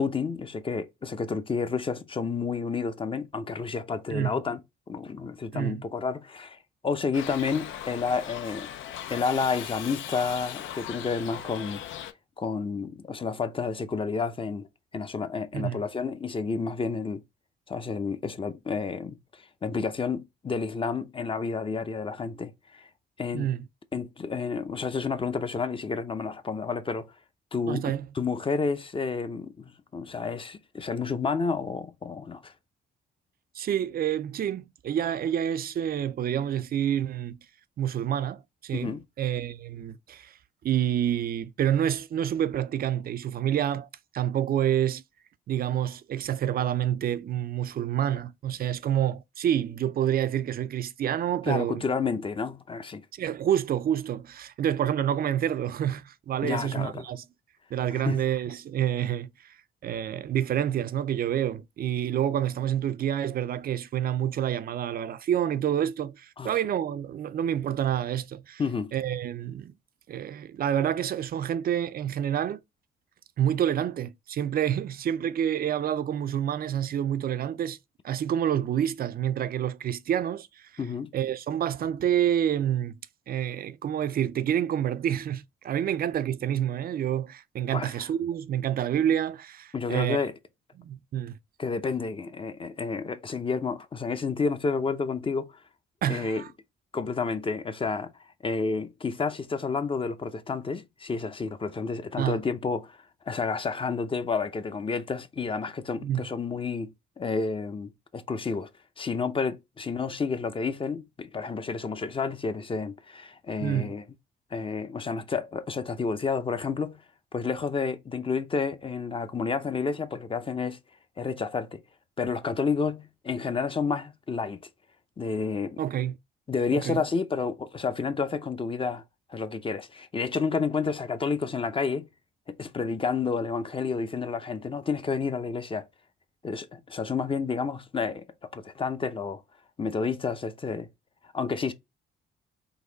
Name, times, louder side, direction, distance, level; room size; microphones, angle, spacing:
voice 1, 0.0-4.6 4.9-8.7 9.1-11.8 12.4-14.7 14.9-17.2 17.7-22.9 23.2-23.5 23.9-27.1 27.5-32.5 38.7-39.0 51.4-53.0 56.4-57.1 58.0-58.2 66.4-66.5 68.6-68.9 80.8-81.1 87.7-88.1 89.7-90.3 91.6-95.5 96.1-96.4 96.9-98.1 98.4-103.0 103.3-108.7 109.0-114.0 114.5-117.0 117.3-120.8 121.2-121.8 122.2-124.6 125.2-125.8 126.5-129.0 129.3-132.1 132.5-135.9 136.4-138.3 138.5-139.4 139.8-140.9 141.3-141.7, left 5 dB, 25° left, 0.6 m, -30 dB
voice 2, 5.5-5.8 15.5-15.8 23.3-23.6 27.7-28.1 33.6-37.4 37.8-40.3 40.6-43.9 44.1-45.0 45.5-51.8 53.1-57.2 57.7-59.6 59.8-68.6 68.9-69.7 70.1-72.6 73.4-77.8 78.0-80.7 81.1-83.0 83.3-90.2 90.8-91.4 96.0-96.5 102.2-102.4 106.0-106.3 113.6-113.9 125.8-126.2 126.7-127.0, right 10 dB, 50° right, 0.4 m, -28 dB
Shout / Livestock farm animals working animals, 7.1-12.1, left 11 dB, 75° left, 0.5 m, -38 dB
4.0 x 2.6 x 3.8 m
cardioid pair, 90°, 20 cm